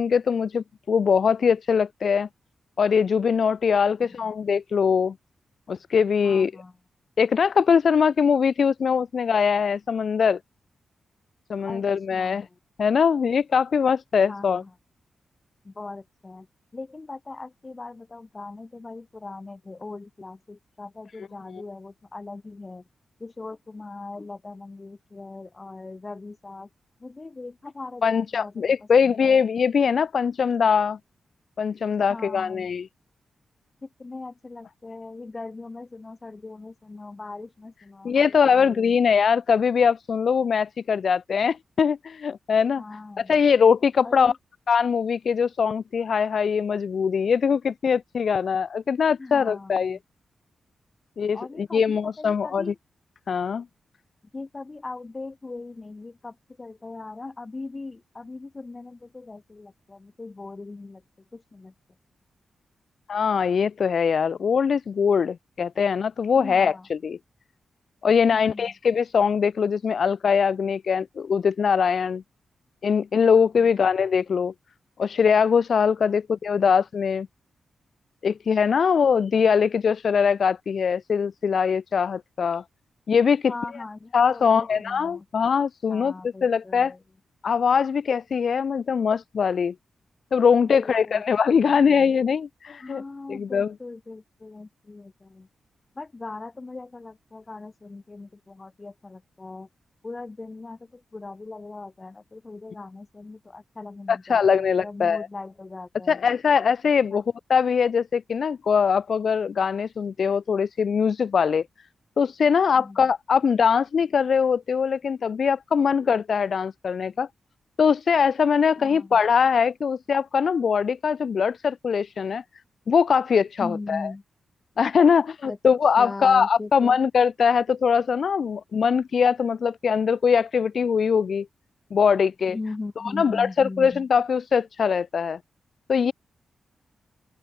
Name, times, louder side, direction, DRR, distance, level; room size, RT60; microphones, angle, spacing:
voice 1, 0.0-2.3 2.8-5.1 5.7-6.5 7.2-10.4 11.5-12.4 12.8-14.6 28.0-31.0 31.6-32.9 38.0-42.8 43.2-44.3 44.7-50.0 51.2-52.7 53.3-53.6 63.1-67.2 68.0-72.2 72.8-74.5 75.0-77.3 78.2-82.6 83.1-83.5 84.1-86.1 86.4-86.9 87.4-89.7 90.3-93.0 93.3-93.7 104.1-105.3 106.1-107.2 107.5-111.6 112.2-117.3 117.8-122.4 122.9-124.1 124.8-131.5 131.9-132.6 133.1-135.4 135.9-136.1, left 6 dB, 55° left, 1.1 m, -22 dB
voice 2, 6.2-6.7 11.6-12.6 14.3-14.7 15.6-16.5 16.7-22.9 23.2-26.7 27.0-29.5 32.1-32.7 33.8-39.0 42.7-43.4 44.0-44.4 49.2-50.0 51.3-52.8 54.3-61.0 61.3-61.7 66.3-66.9 68.2-68.7 76.1-76.2 83.5-85.3 85.9-87.0 90.6-92.2 92.8-95.5 95.9-99.7 100.0-106.3 107.1-107.3 112.8-113.1 118.8-119.2 123.6-124.2 125.4-125.6 126.0-127.0 132.5-134.1, left 3 dB, 25° left, 6.3 m, -39 dB
open air
wide cardioid pair, 125°, 0 cm